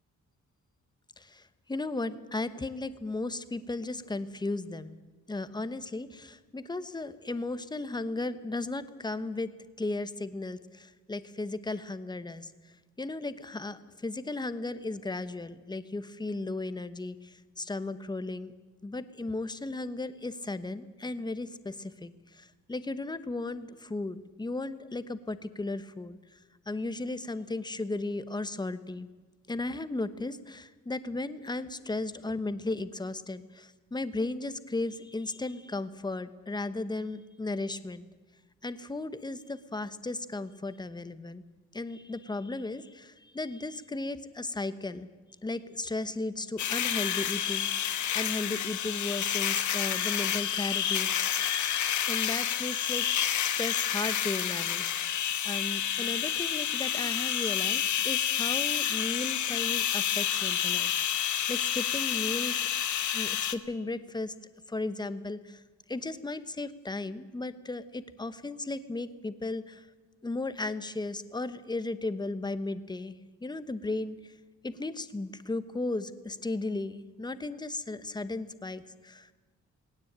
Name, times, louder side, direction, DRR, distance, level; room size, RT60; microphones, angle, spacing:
voice 1, 1.2-5.0 5.3-9.5 9.8-12.5 13.0-18.5 18.8-26.4 26.7-29.1 29.5-38.1 38.6-41.4 41.7-45.1 45.4-51.1 52.1-62.7 63.1-64.3 64.7-65.6 65.9-69.9 70.2-73.1 73.4-74.3 74.6-79.3, left 2 dB, 15° left, 12 dB, 1.0 m, -35 dB
sound 1, 46.6-63.5, left 10 dB, 70° left, 1.3 m, -29 dB
19.0 x 17.5 x 8.7 m, 1.3 s
cardioid pair, 130°, 30 cm